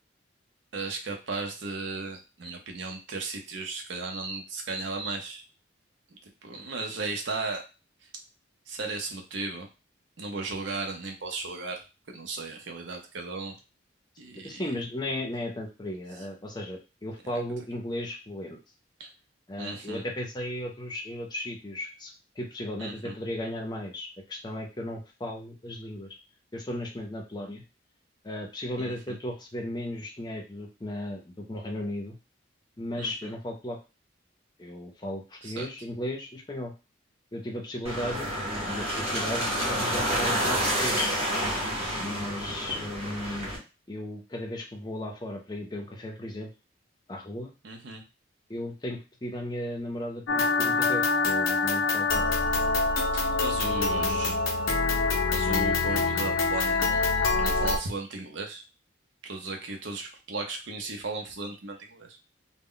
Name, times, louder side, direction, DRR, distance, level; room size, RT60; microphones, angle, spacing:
voice 1, 0.7-5.4 6.2-7.6 8.7-9.7 10.2-13.6 14.2-14.6 19.0-19.1 19.6-20.0 22.8-23.2 28.8-29.1 33.0-33.3 35.4-35.7 47.6-48.0 53.1-54.3 55.3-58.6 59.2-62.2, right 3 dB, 65° right, 2 dB, 0.6 m, -36 dB
voice 2, 14.4-18.6 19.5-26.1 26.5-27.6 28.2-32.2 32.8-33.8 34.6-36.7 37.3-41.1 42.0-43.5 43.9-46.5 47.1-47.5 48.5-52.3 53.9-54.4, left 1 dB, 20° left, 1 dB, 0.5 m, -36 dB
sound 1, 37.8-43.6, equal, 30° right, 0.8 m, -29 dB
sound 2, 50.3-57.8, left 3 dB, 85° left, 0.5 m, -25 dB
2.1 x 2.1 x 3.7 m, 0.29 s
head